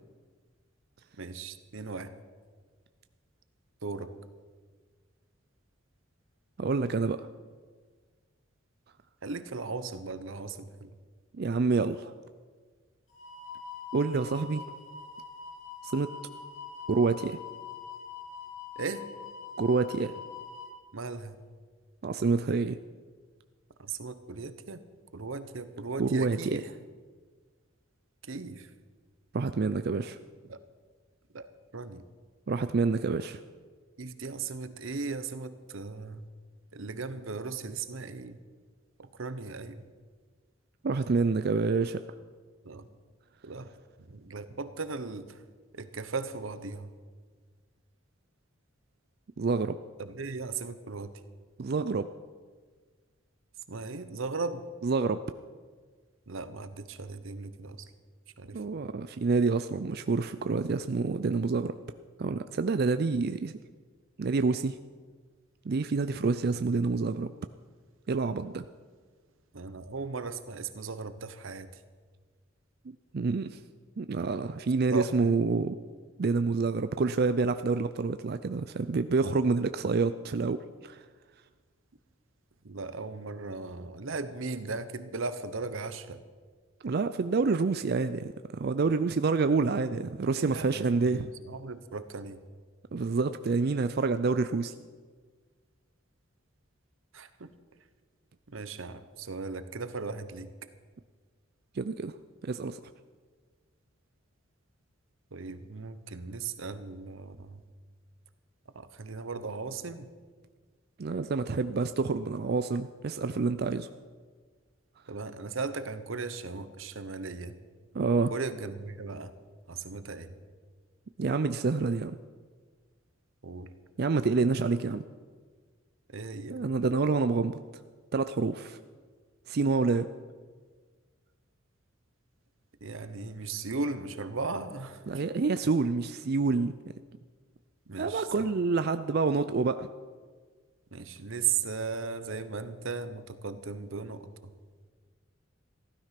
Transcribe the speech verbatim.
ماشي، اتنين واحد. دورك. اقول لك انا بقى. خليك في العواصم بقى، العواصم حلو. يا عم يلا. قول لي يا صاحبي. عاصمة كرواتيا. ايه؟ كرواتيا. مالها؟ عاصمتها ايه؟ عاصمة كرواتيا. كرواتيا كرواتيا كرواتيا. كيف؟ كيف؟ راحت منك يا باشا. لا. لا راني. راحت منك يا باشا. كيف دي عاصمة ايه؟ عاصمة آه، اللي جنب روسيا دي اسمها ايه؟ اوكرانيا، ايوه. راحت منك يا باشا. اه. لا. لخبطت انا ال- الكفات في بعضيها. زغرب. طب ايه هي عاصمة كرواتيا؟ زغرب. اسمها ايه؟ زغرب؟ زغرب. لا، ما عدتش على دي قبل كده اصلا. مش عارف. هو في نادي اصلا مشهور في كرواتيا اسمه دينامو زغرب. او لا تصدق ده نادي. نادي روسي. ليه في نادي في روسيا اسمه دينامو زغرب؟ ايه العبط ده؟ انا اول مرة اسمع اسم زغرب ده في حياتي. مم. لا لا في نادي اسمه صراحة. دينامو زغرب كل شويه بيلعب في دوري الابطال ويطلع كده فاهم؟ بي- بيخرج من الاقصائيات في الاول. لا، أول مرة. لاعب مين ده؟ أكيد بيلعب في درجة عشرة. لا في الدوري الروسي عادي يعني. هو الدوري الروسي درجه اولى عادي يعني. روسيا ما فيهاش يعني انديه. عمري اتفرجت عليه. بالظبط يعني مين هيتفرج على الدوري الروسي؟ ماشي يا عم، سؤالك كده فرق واحد ليك. كده كده. اسال يا صاحبي. طيب ممكن نسأل آه، خلينا برضه عواصم. آه، زي ما تحب بس تخرج من العواصم اسال في اللي انت عايزه. طب أنا سألتك عن كوريا الشم... الشمالية. كوريا اه. الجنوبية بقى عاصمتها إيه؟ يا عم دي سهله دي يا عم. قول. يا عم ما تقلقناش عليك يا عم. إيه هي؟ انا ده انا اقولها وانا مغمض. ثلاث حروف. سين واو لام. يعني مش سيول؟ مش أربعة؟ لا هي هي سول مش سيول. آه بقى ماشي سيول. كل حد بقى ونطقه بقى. ماشي، لسه زي ما أنت متقدم بنقطة.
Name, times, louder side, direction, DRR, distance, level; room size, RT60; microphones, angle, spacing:
voice 1, 1.2-2.1 3.8-4.1 9.2-10.9 18.7-19.0 20.9-21.4 23.8-24.8 25.1-26.6 28.2-28.7 30.4-30.6 31.3-31.5 31.7-32.0 34.0-36.2 36.7-38.4 39.0-39.8 42.6-42.9 43.4-43.7 44.1-45.4 45.7-46.9 50.0-51.2 53.7-54.6 56.3-57.9 58.4-58.6 69.5-71.8 74.9-75.3 82.6-86.2 90.3-92.4 97.1-97.5 98.5-100.5 105.3-107.6 108.7-110.1 115.1-117.6 118.3-119.3 119.7-120.3 123.4-123.7 126.1-126.6 132.8-135.3 137.9-138.4 140.9-144.5, right 4 dB, 85° right, 12 dB, 1.0 m, -37 dB
voice 2, 6.6-7.2 11.3-12.1 13.9-14.6 15.8-16.1 16.9-17.4 19.6-20.2 22.0-22.8 26.0-26.6 29.3-30.2 32.5-33.4 40.8-42.0 49.4-49.8 51.6-52.1 54.8-55.2 58.5-61.8 62.2-63.6 64.2-64.8 65.7-67.3 68.1-68.6 73.1-73.6 74.0-75.8 76.2-81.0 86.8-91.3 92.9-94.7 101.7-102.1 102.4-102.8 111.0-113.9 117.9-118.3 121.2-122.2 124.0-125.0 126.5-127.6 128.1-128.8 129.5-130.1 135.1-136.7 138.0-139.9, right 4 dB, 50° right, 10 dB, 0.4 m, -27 dB
sound 1, 13.1-20.7, left 5 dB, 80° left, 3.4 m, -44 dB
15.5 x 12.5 x 5.9 m, 1.5 s
head